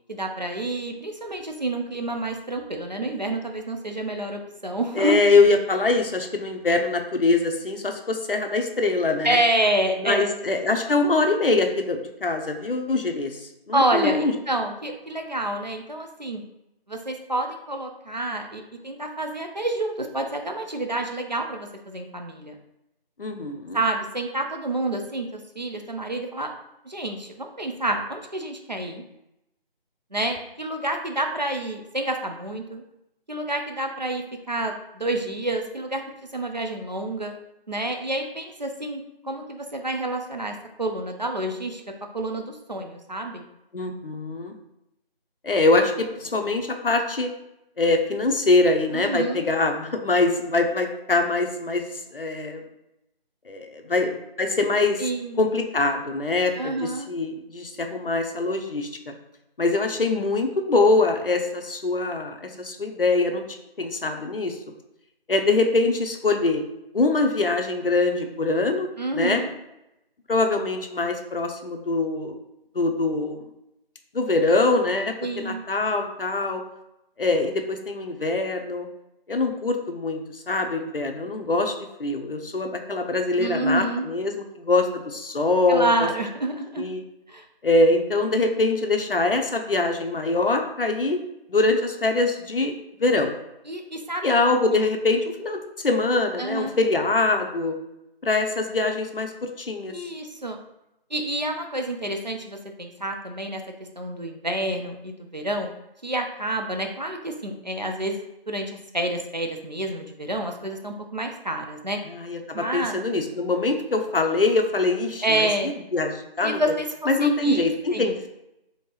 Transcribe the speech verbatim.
que dá pra ir, principalmente, assim, num clima mais tranquilo, né, no inverno talvez não seja a melhor opção. É, eu ia falar isso, acho que no inverno, natureza, assim, só se fosse Serra da Estrela, né. É, é. Mas, eh, acho que é uma hora e meia aqui do de casa, viu, o Gerês, não é tão Olha, longe. então, que que legal, né, então, assim, vocês podem colocar e e tentar fazer até juntos, pode ser até uma atividade legal pra você fazer em família. Uhum. Sabe, sentar todo mundo, assim, teus filhos, teu marido e falar: "Gente, vamos pensar onde que a gente quer ir, né, que lugar que dá pra ir sem gastar muito, que lugar que dá pra ir ficar dois dias, que lugar que precisa ser uma viagem longa", né, e aí pensa, assim, como que você vai relacionar essa coluna da logística com a coluna do sonho, sabe. Uhum. É, eu acho que principalmente a parte, eh, financeira aí, né, vai Uhum. pegar mais vai vai ficar mais mais, eh eh, vai vai ser mais Sim. complicado, né, de Aham. se de se arrumar essa logística. Mas eu achei muito boa essa sua essa sua ideia, não tinha pensado nisso. Eh, de repente escolher uma viagem grande por ano, Uhum. né, provavelmente mais próximo do do do do verão, né, porque Sim. Natal, tal, eh, e depois tem o inverno. Eu não curto muito, sabe, o inverno, eu não gosto de frio, eu sou daquela brasileira nata Uhum. mesmo, que gosta do sol, Claro. gosta de curtir. Eh, então, de repente, deixar essa viagem maior pra ir durante as férias de verão. E e E sabe algo, de repente, um final de semana, né, um Aham. feriado, pra essas viagens mais curtinhas. Isso. E e é uma coisa interessante você pensar também nessa questão do inverno e do verão, que acaba, né, claro que, assim, eh, às vezes, durante as férias, férias mesmo de verão, as coisas estão um pouco mais caras, né, Ai, eu estava mas pensando nisso, no momento que eu falei, eu falei: "Ixi, mas e É, viajar se no verão?". vocês Mas não tem jeito, quem tem conseguissem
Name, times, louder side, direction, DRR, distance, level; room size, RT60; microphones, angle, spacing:
voice 1, 0.1-5.2 9.2-10.3 13.7-16.4 16.9-22.5 23.7-26.5 26.8-29.0 30.1-32.8 33.3-36.0 36.3-37.3 37.7-41.8 42.1-43.5 48.9-49.4 55.0-55.4 56.6-57.1 69.0-69.5 75.2-75.6 83.4-84.1 85.7-86.9 87.3-87.4 93.7-94.8 96.4-96.7 99.9-100.6 101.1-103.6 104.0-105.7 106.0-112.0 112.5-113.0 115.2-115.7 116.4-118.1, right 1 dB, 45° right, 3 dB, 0.5 m, -28 dB
voice 2, 5.0-9.4 10.0-14.3 23.2-23.8 43.7-44.5 45.4-47.3 47.8-51.8 52.1-52.6 53.5-55.0 55.4-58.9 59.6-63.4 63.8-64.6 65.3-66.6 66.9-68.9 69.1-69.4 70.3-72.4 72.7-73.5 74.1-76.6 77.2-78.9 79.3-86.1 86.8-87.0 87.6-91.2 91.5-92.7 93.0-93.3 94.2-97.7 98.2-99.3 99.6-99.9 112.1-116.6 117.1-118.3, left 3 dB, 65° left, 5 dB, 0.6 m, -23 dB
4.4 x 2.7 x 3.1 m, 0.87 s
figure-of-eight pair, 170°, 30 cm